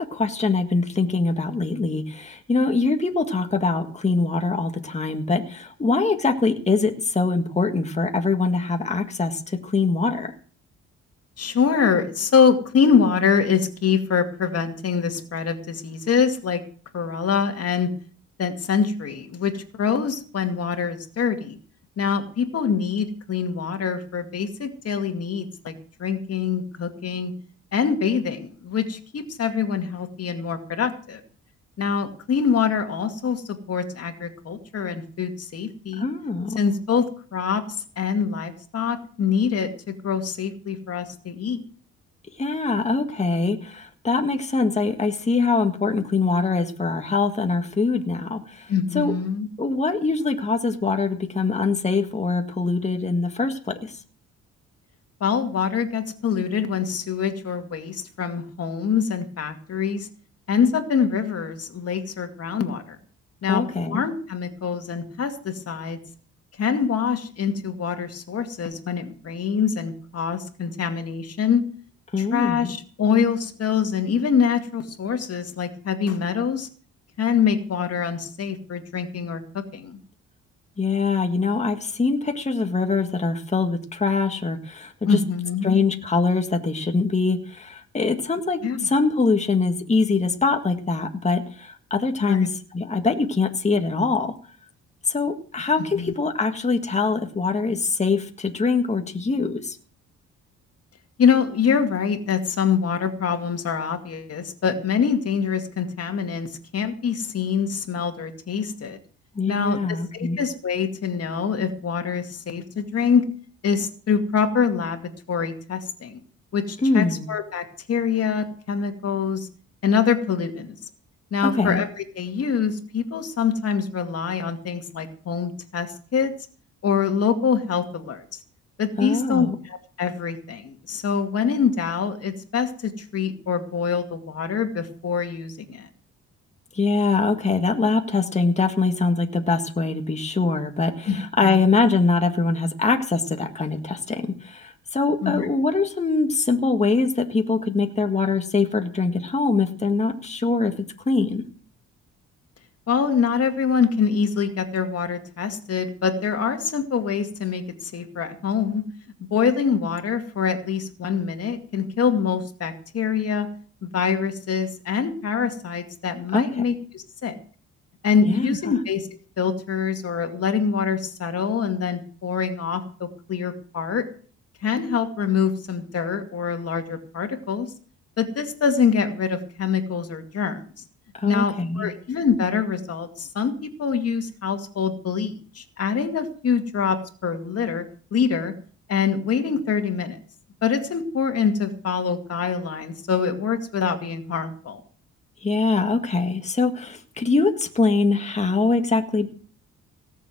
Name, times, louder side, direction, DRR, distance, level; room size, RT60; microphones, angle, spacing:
voice 1, 0.0-10.3 36.0-36.6 42.4-49.1 49.6-53.9 63.5-64.0 72.1-72.7 80.8-85.2 85.6-94.3 95.1-99.8 109.4-110.4 116.8-117.3 121.4-121.8 129.0-129.6 136.7-150.7 151.1-151.4 166.3-166.6 168.3-168.6 181.2-181.9 195.4-199.3, left 4 dB, 20° left, 5 dB, 1.8 m, -23 dB
voice 2, 11.4-16.6 16.9-17.9 18.4-21.6 22.0-27.3 27.7-31.2 31.8-36.1 36.6-41.6 48.7-49.5 55.2-60.1 60.5-63.0 63.4-66.0 66.6-71.6 72.2-76.7 77.2-80.0 85.1-85.8 88.6-88.9 92.2-92.5 95.9-96.1 101.2-109.0 109.5-113.2 113.6-116.2 116.5-119.5 119.8-120.7 121.3-126.3 126.8-128.2 128.8-135.9 141.1-141.6 145.2-145.5 152.9-158.8 159.3-163.5 163.8-167.4 168.0-169.1 169.4-174.1 174.6-177.7 178.2-180.7 181.3-187.8 188.1-188.5 188.9-190.2 190.6-194.8, left 6 dB, 55° left, 7 dB, 2.3 m, -24 dB
18.0 x 7.3 x 7.7 m, 0.43 s
cardioid pair, 90°, 30 cm